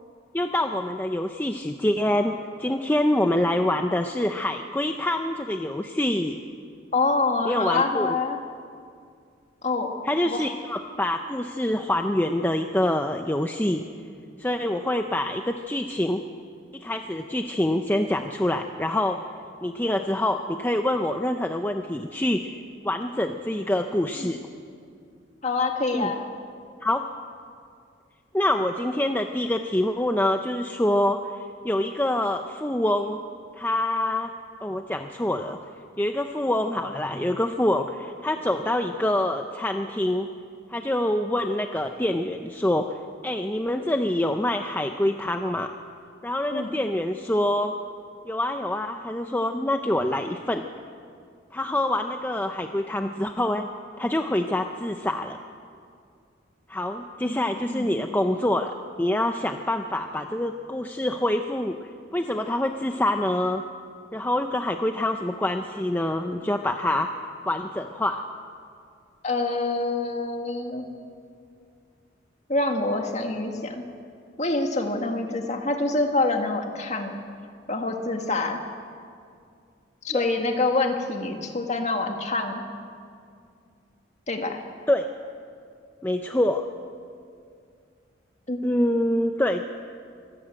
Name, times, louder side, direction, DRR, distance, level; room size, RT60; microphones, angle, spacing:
voice 1, 0.3-6.4 7.5-8.1 10.0-13.8 14.4-16.2 16.8-19.2 19.6-22.6 22.8-24.4 25.9-26.1 26.8-27.0 28.3-33.2 33.6-34.3 34.6-35.6 36.0-40.3 40.7-43.0 43.2-45.7 46.2-47.7 48.2-50.6 51.5-53.7 54.0-55.4 56.7-63.6 64.1-67.1 67.4-68.2 80.1-80.3 84.9-85.1 86.0-86.6 88.6-89.6, left 1 dB, 10° left, 5 dB, 0.6 m, -26 dB
voice 2, 6.9-8.4 9.6-9.9 10.3-10.5 24.1-24.3 25.4-26.2 46.5-46.7 57.2-57.9 69.2-70.9 72.5-73.8 74.4-77.2 77.7-78.6 80.0-82.6 84.3-84.6 88.5-88.6, left 3 dB, 35° left, 3 dB, 2.0 m, -26 dB
24.5 x 14.0 x 8.9 m, 2.3 s
head